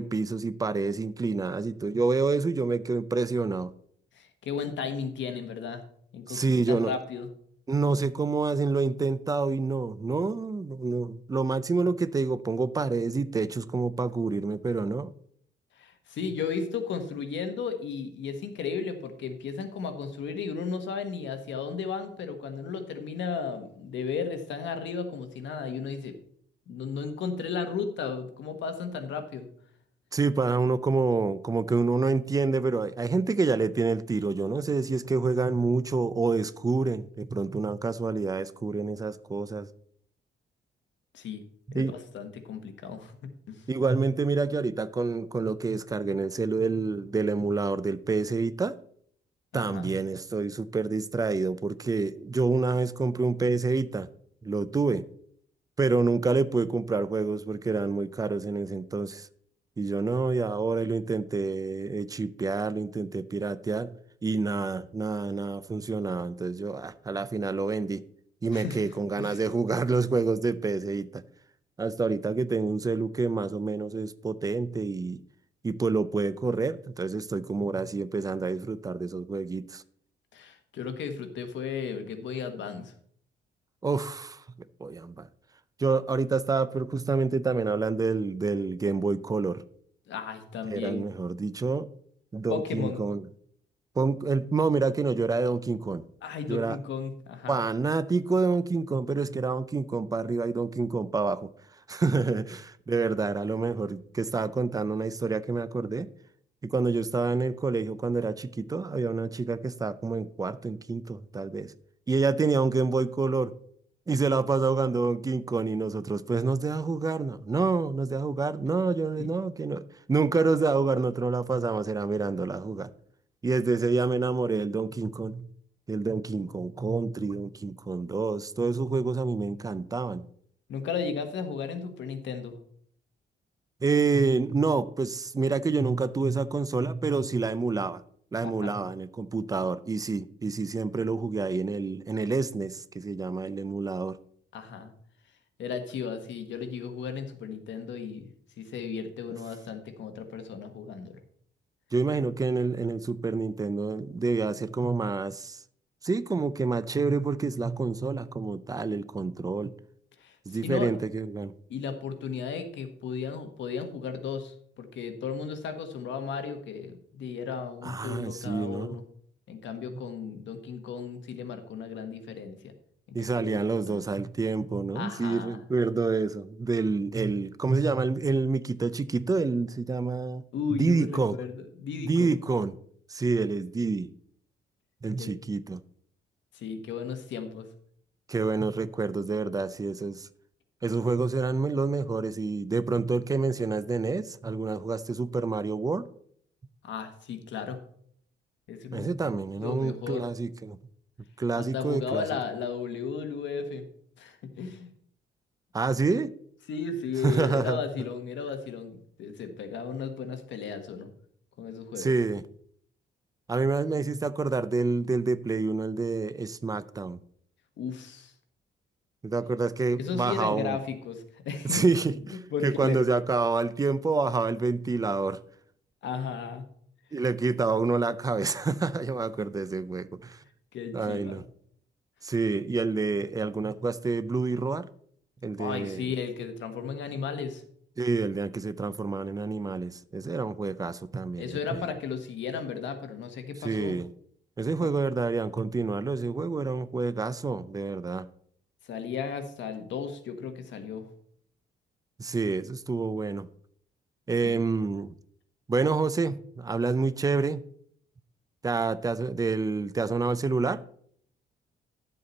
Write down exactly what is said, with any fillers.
pisos y paredes inclinadas y todo. Yo veo eso y yo me quedo impresionado. Qué buen timing tienen, ¿verdad? En construir Sí, yo tan no, rápido. no sé cómo hacen, lo he intentado y no, no, no, no. Lo máximo lo que te digo, pongo paredes y techos como para cubrirme, pero no. Sí, yo he visto construyendo y, y es increíble porque empiezan como a construir y uno no sabe ni hacia dónde van, pero cuando uno lo termina de ver están arriba como si nada y uno dice, no, no encontré la ruta, ¿cómo pasan tan rápido? Sí, para uno como, como que uno no entiende, pero hay, hay gente que ya le tiene el tiro. Yo no sé si es que juegan mucho o descubren, de pronto una casualidad descubren esas cosas. Sí, es Y bastante complicado. igualmente mira que ahorita con, con lo que descargué en el celu del, del emulador del P S Vita, también Ajá. estoy súper distraído porque yo una vez compré un P S Vita, lo tuve, pero nunca le pude comprar juegos porque eran muy caros en ese entonces. Y yo no, y ahora y lo intenté eh, chipear, lo intenté piratear y nada, nada, nada funcionaba. Entonces yo ah, a la final lo vendí y me quedé con ganas de jugar los juegos de P S Vita. Hasta ahorita que tengo un celu que más o menos es potente y, y pues lo puede correr, entonces estoy como ahora sí empezando a disfrutar de esos jueguitos. Yo lo que disfruté fue el Game Boy Advance. Uf, me voy a amar. Yo ahorita estaba pero justamente también hablando del, del Game Boy Color. Ay, Era el también. mejor dicho, Donkey Pokémon. Kong. Pon- el- no, mira que no, yo era de Donkey Kong. Ay, Yo Donkey era Kong. Ajá. fanático de Donkey Kong, pero es que era Donkey Kong para arriba y Donkey Kong para abajo. De verdad, era lo mejor. Que estaba contando una historia que me acordé. Y cuando yo estaba en el colegio, cuando era chiquito, había una chica que estaba como en cuarto, en quinto, tal vez. Y ella tenía un Game Boy Color. Y se la pasa jugando Donkey Kong y nosotros, pues nos deja jugar, no, no, nos deja jugar, no, yo no, que no. Nunca nos deja jugar, nosotros la pasamos, era mirándola jugar. Y desde ese día me enamoré del Donkey Kong, el Donkey Kong Country, Donkey Kong dos, todos esos juegos a mí me encantaban. ¿Nunca lo llegaste a jugar en Super Nintendo? Eh, no, pues mira que yo nunca tuve esa consola, pero sí la emulaba, la Ajá. emulaba en el computador. Y sí, y sí siempre lo jugué ahí en el, en el S N E S, que se llama el emulador. Ajá. Era chivo, sí. Yo lo llegué a jugar en Super Nintendo y sí se divierte uno bastante con otra persona jugándolo. Yo imagino que en el, en el Super Nintendo debía ser como más, sí, como que más chévere porque es la consola como tal, el control. Es Sí, no, diferente que, bueno, y la oportunidad de que podían, podían jugar dos, porque todo el mundo está acostumbrado a Mario, que di, era un ah, turno cada sí, ¿no? uno. En cambio, con Donkey Kong sí le marcó una gran diferencia en Y que salían podían. los dos al tiempo, ¿no? Sí, Ajá. recuerdo eso. Del, el, ¿cómo se llama el, el miquito chiquito? Él se llama Uy, no me Diddy Kong. recuerdo. Diddy Diddy Kong. Kong. Sí, él es Diddy, el chiquito. Sí, qué buenos tiempos. Qué buenos recuerdos, de verdad, sí, esos, esos juegos eran me- los mejores. Y de pronto el que mencionas de N E S, ¿alguna vez jugaste Super Mario World? Ah, sí, claro. Es Ese uno, también era lo un mejor. clásico, un Hasta clásico de jugaba la, clásicos. la W W F. ¿Ah, sí? Sí, sí, era vacilón, era vacilón. Se se pegaba unas buenas peleas, ¿o no? Con esos juegos. Sí, a mí me, me hiciste acordar del, del de Play uno, el de SmackDown. Uf, ¿Te acuerdas que esos sí eran bajaba un... gráficos. Sí, que Porque cuando se le... acababa el tiempo bajaba el ventilador Ajá, y le quitaba a uno la cabeza? Yo me acuerdo de ese juego. qué Ay, chiva. no. Sí, y el de, ¿alguna jugaste Blue y Roar? El Ay, sí, de, el que se transforma en animales. sí, el de que se transformaban en animales. Ese era un juegazo Eso también. era para que lo siguieran, ¿verdad? Pero no sé qué pasó. Sí, ese juego de verdad deberían continuarlo. Ese juego era un juegazo, de verdad. Salía hasta el dos, yo creo que salió. Sí, eso estuvo bueno. Sí. Em, bueno, José, hablas muy chévere. ¿Te ha, te ha- del- te ha sonado el celular?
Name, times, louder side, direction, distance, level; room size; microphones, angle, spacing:
voice 1, 0.0-3.7 6.3-6.9 7.7-15.1 30.1-39.7 41.7-42.0 43.7-48.7 49.5-54.1 54.4-55.0 55.8-59.3 59.8-63.9 64.2-68.0 68.4-71.2 71.8-75.2 75.6-79.8 83.8-84.4 84.8-85.3 85.8-89.6 90.7-91.9 92.3-93.3 94.0-96.1 96.5-96.8 97.5-101.5 101.9-106.1 106.6-111.7 112.1-113.5 114.1-119.8 120.1-122.9 123.4-125.5 125.9-130.3 133.8-138.0 138.3-144.2 151.9-155.6 156.0-159.7 160.5-161.5 167.8-169.0 173.1-180.4 180.7-181.4 182.0-182.8 183.1-184.1 185.0-185.8 188.3-190.3 190.8-196.1 198.9-200.8 201.4-202.2 205.7-206.3 207.2-207.8 212.0-212.4 213.5-217.2 219.2-220.8 221.6-225.4 227.1-230.4 230.9-231.4 232.2-234.9 235.4-236.1 238.0-241.9 243.6-244.1 244.6-248.3 252.2-253.5 254.3-255.1 255.7-257.6 258.6-260.8, right 4 dB, 20° right, 0.5 m, -28 dB
voice 2, 4.1-5.8 6.1-6.4 6.7-7.3 15.8-26.1 26.7-29.5 41.1-41.4 41.7-43.6 49.5-49.9 68.5-68.8 69.2-69.4 80.3-82.9 90.1-91.0 92.5-93.0 96.2-97.6 119.2-119.3 130.7-132.5 138.4-138.8 144.5-144.9 145.6-148.3 148.6-151.2 160.2-160.9 161.7-169.0 169.5-172.7 173.1-174.0 174.9-175.6 180.5-182.4 185.2-185.3 186.5-187.7 196.8-197.8 198.7-199.2 199.6-200.3 201.6-203.9 204.2-204.9 206.7-211.1 211.6-212.2 217.8-218.3 220.0-221.8 222.5-223.0 226.0-226.7 230.7-231.4 235.6-237.6 241.4-244.0 244.8-244.9 248.8-251.1 254.4-254.6, left 6 dB, 75° left, 1.5 m, -35 dB
11.0 x 7.7 x 4.1 m
cardioid pair, 140°, 19 cm